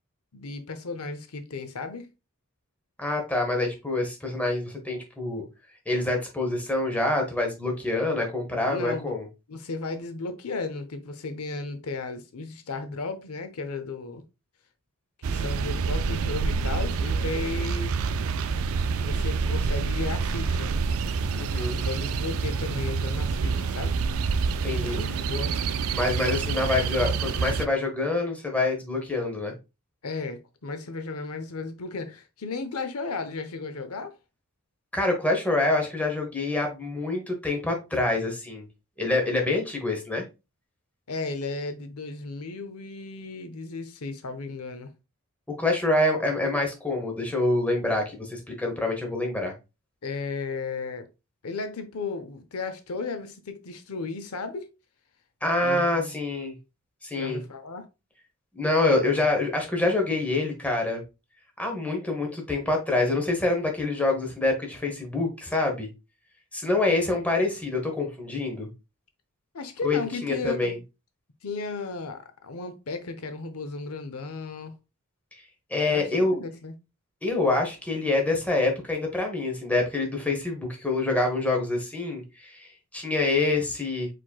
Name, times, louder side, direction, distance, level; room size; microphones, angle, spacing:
voice 1, 0.3-2.1 8.7-9.2 9.5-14.2 15.2-18.0 19.0-20.7 21.8-24.0 24.8-25.6 30.0-34.2 41.1-44.9 50.0-51.1 51.4-54.7 55.6-56.2 57.1-57.9 66.9-67.3 69.5-70.8 71.4-74.7 75.9-76.7, left 3 dB, 85° left, 0.7 m, -35 dB
voice 2, 3.0-5.4 5.9-9.3 21.4-21.8 24.6-25.0 25.9-29.5 34.9-38.6 39.0-40.2 45.5-49.5 55.4-56.5 57.0-57.4 58.5-61.0 61.6-65.9 66.5-68.7 69.8-70.8 75.7-76.4 77.2-84.1, left 2 dB, 5° left, 1.0 m, -26 dB
Dam ambience, 15.2-27.7, right 5 dB, 70° right, 0.4 m, -27 dB
4.6 x 4.3 x 2.3 m
head